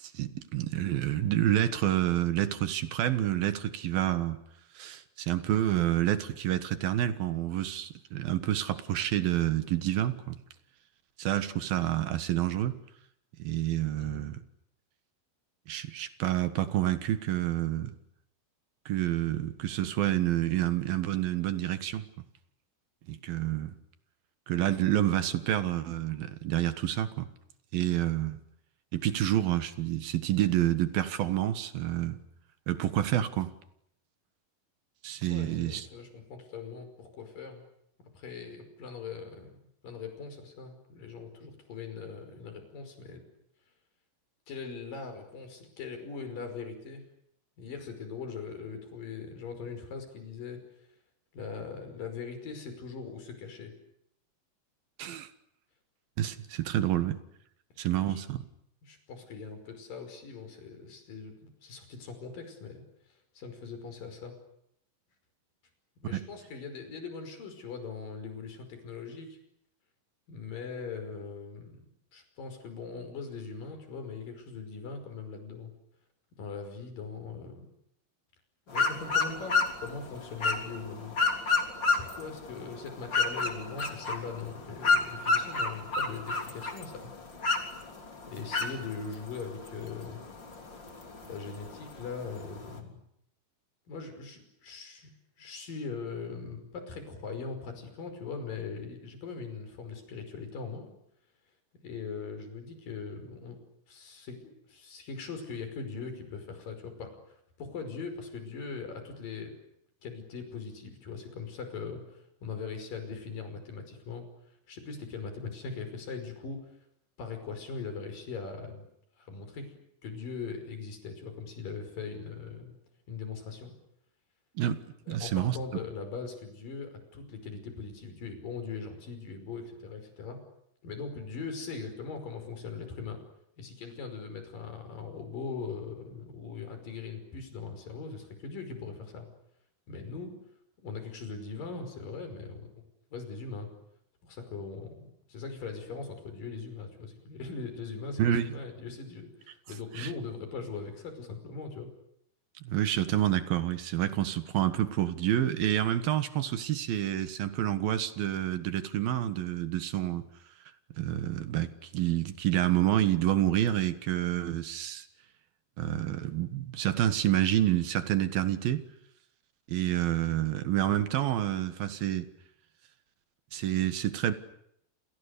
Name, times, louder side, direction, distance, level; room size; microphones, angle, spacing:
voice 1, 0.0-4.4 4.7-10.4 11.2-12.7 13.4-14.4 15.7-17.9 18.9-22.1 23.1-23.8 24.5-27.3 27.7-28.4 28.9-32.2 32.7-33.5 35.0-35.9 55.0-55.3 56.2-57.2 57.8-58.4 66.1-66.2 124.6-125.6 148.2-148.5 149.9-150.1 152.6-160.2 161.0-165.1 165.8-168.8 169.7-172.2 173.5-174.3, right 12 dB, 70° right, 3.1 m, -28 dB
voice 2, 35.3-37.6 38.1-39.6 39.8-43.2 44.5-47.0 47.6-50.6 51.3-53.7 57.9-58.2 58.8-62.8 63.1-64.3 66.0-69.4 70.3-71.8 72.1-75.7 76.4-77.6 78.7-81.1 82.0-87.1 88.3-90.2 91.2-93.0 93.9-95.1 95.4-100.9 101.8-103.6 103.9-109.5 110.0-114.2 114.7-116.6 117.2-118.9 119.2-119.7 120.0-122.7 123.1-123.7 125.1-130.4 130.8-133.2 133.6-139.3 139.9-140.3 140.8-142.8 143.1-143.7 144.2-151.9, left 5 dB, 60° left, 7.0 m, -40 dB
sound 1, 78.7-92.8, left 4 dB, 30° left, 3.9 m, -32 dB
29.5 x 28.5 x 6.8 m
omnidirectional pair, 4.6 m